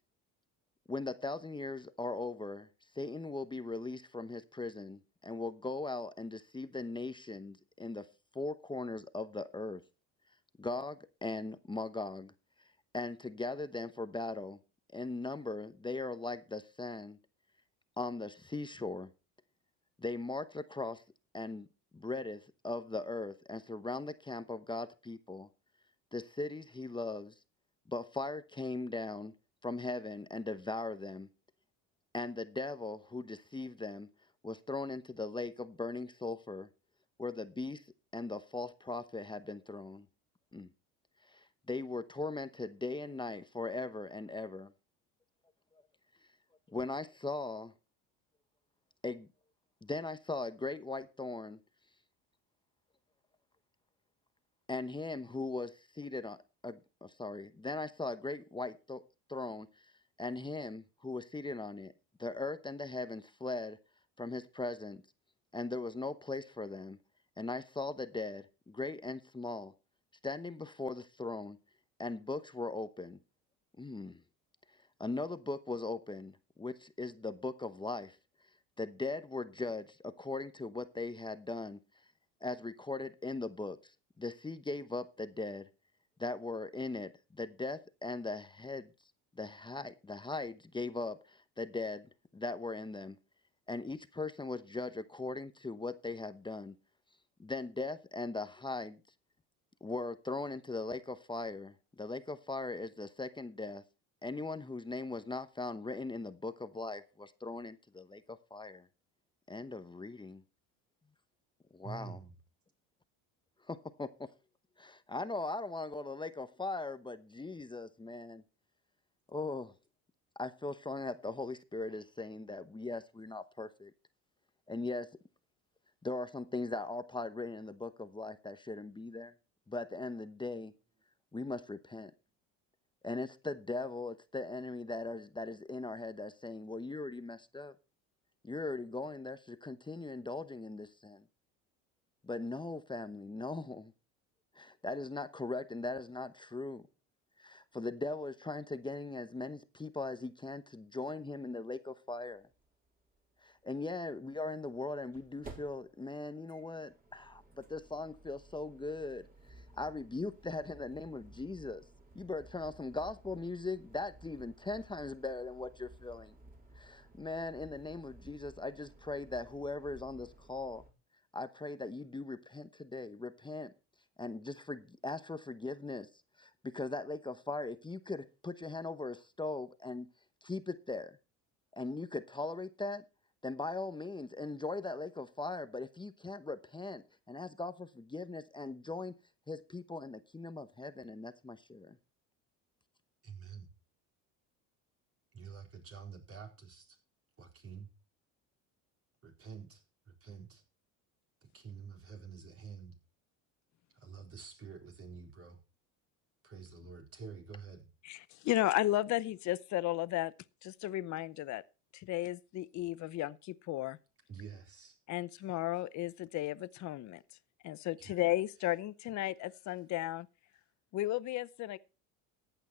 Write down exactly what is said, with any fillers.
When the thousand years are over, Satan will be released from his prison and will go out and deceive the nations in the four corners of the earth, Gog and Magog, and to gather them for battle. In number they are like the sand on the seashore. They march across and breadth of the earth and surround the camp of God's people, the cities he loves. But fire came down from heaven and devoured them, and the devil who deceived them was thrown into the lake of burning sulfur, where the beast and the false prophet had been thrown. Mm. They were tormented day and night forever and ever. When I saw a, then I saw a great white thorn, and him who was seated on. Uh, oh, sorry. Then I saw a great white th- throne, and him who was seated on it. The earth and the heavens fled from his presence, and there was no place for them. And I saw the dead, great and small, standing before the throne, and books were opened. Mm. Another book was opened, which is the book of life. The dead were judged according to what they had done, as recorded in the books. The sea gave up the dead that were in it. The death and the heads, the hide, the hides gave up the dead that were in them, and each person was judged according to what they have done. Then death and the hides were thrown into the lake of fire. The lake of fire is the second death. Anyone whose name was not found written in the book of life was thrown into the lake of fire. End of reading. Wow. I know I don't want to go to the lake of fire, but Jesus, man. Oh, I feel strongly that the Holy Spirit is saying that, yes, we're not perfect. And yes, there are some things that are probably written in the book of life that shouldn't be there. But at the end of the day, we must repent. And it's the devil, it's the enemy that is, that is in our head that's saying, well, you already messed up. You're already going there, so continue indulging in this sin. But no, family, no. That is not correct and that is not true. For the devil is trying to get as many people as he can to join him in the lake of fire. And yeah, we are in the world and we do feel, man, you know what? But this song feels so good. I rebuke that in the name of Jesus. You better turn on some gospel music. That's even ten times better than what you're feeling. Man, in the name of Jesus, I just pray that whoever is on this call, I pray that you do repent today. Repent and just for, ask for forgiveness. Because that lake of fire, if you could put your hand over a stove and keep it there, and you could tolerate that, then by all means, enjoy that lake of fire. But if you can't repent and ask God for forgiveness and join his people in the kingdom of heaven, and that's my share. Amen. You're like a John the Baptist, Joaquin. Repent, repent. The kingdom of heaven is at hand. I love the spirit within you, bro. Praise the Lord. Terry, go ahead. You know, I love that he just said all of that. Just a reminder that today is the eve of Yom Kippur. Yes. And tomorrow is the Day of Atonement. And so today, starting tonight at sundown, we will be as cynic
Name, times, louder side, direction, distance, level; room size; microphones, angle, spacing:
voice 1, 0.9-2.7 2.9-8.1 8.3-9.8 10.6-12.3 12.9-14.6 14.9-17.2 18.0-19.1 20.0-21.0 21.3-21.7 21.9-25.5 26.1-27.3 27.9-29.3 29.6-31.3 32.1-34.1 34.4-36.7 37.2-37.8 38.1-40.1 40.5-40.7 41.3-44.7 46.7-47.7 49.0-49.3 49.8-51.6 54.7-56.4 56.6-59.0 59.3-59.9 60.2-61.9 62.2-63.8 64.2-65.0 65.5-67.0 67.4-69.7 70.2-71.6 72.0-73.2 73.8-74.2 75.0-78.2 78.8-81.8 82.4-83.9 84.2-85.7 86.2-88.9 89.4-92.1 92.3-93.2 93.7-96.7 97.4-99.0 99.8-103.8 104.2-108.9 109.5-110.4 111.7-112.2 113.7-114.1 114.8-118.4 119.3-119.7 120.4-123.9 124.7-125.1 126.0-129.3 129.7-130.7 131.3-132.1 133.0-137.7 138.4-141.2 142.2-143.9 144.5-146.8 147.4-152.5 153.4-159.3 159.6-161.8 162.1-166.3 166.8-170.8 171.3-173.7 174.2-176.1 176.4-180.1 180.4-181.2 181.7-183.0 183.4-189.1 189.5-192.0, left 3 dB, 15° left, 0.9 m, -39 dB
voice 2, 111.8-112.4 193.2-193.7 195.3-197.0 197.4-197.9 199.2-200.6 201.5-202.9 203.9-205.6 206.4-207.9 214.3-215.0 215.3-215.5 218.0-218.2, right 6 dB, 40° right, 4.2 m, -48 dB
sound 1, 152.3-152.4 152.6-152.7 154.6-170.9, right 2 dB, 25° right, 4.1 m, -56 dB
voice 3, 208.0-210.3 210.6-211.6 211.9-214.0 215.1-217.2 217.6-220.3 220.9-221.8, left 15 dB, 50° left, 0.8 m, -34 dB
14.5 x 9.1 x 4.4 m
cardioid pair, 110°, 36 cm